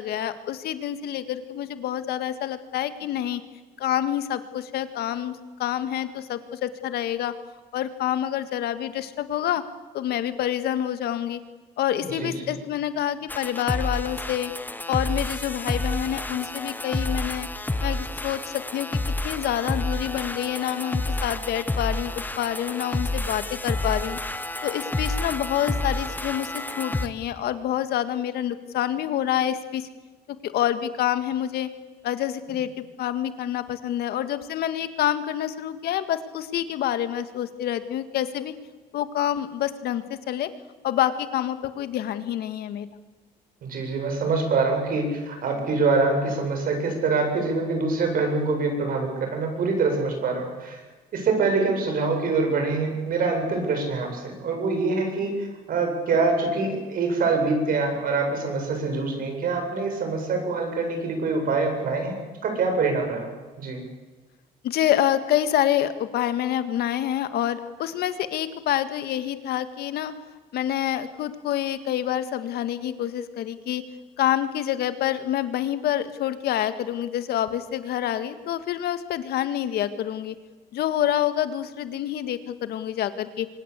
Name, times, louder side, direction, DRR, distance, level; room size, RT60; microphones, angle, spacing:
voice 1, 0.0-3.4 3.8-7.3 7.7-9.6 9.9-11.4 11.8-14.5 14.9-17.5 17.8-24.2 24.6-29.9 30.4-31.7 32.0-38.5 38.9-40.5 40.8-42.9 64.6-70.1 70.5-73.8 74.2-80.3 80.7-83.5, left 11 dB, 70° left, 11 dB, 1.9 m, -27 dB
sound 1, 13.3-27.1, left 2 dB, 10° left, 1.3 m, -29 dB
voice 2, 43.6-50.8 51.1-63.3 63.6-63.8, right 3 dB, 55° right, 4 dB, 7.8 m, -25 dB
24.5 x 20.0 x 8.4 m, 1.2 s
cardioid pair, 110°, 17 cm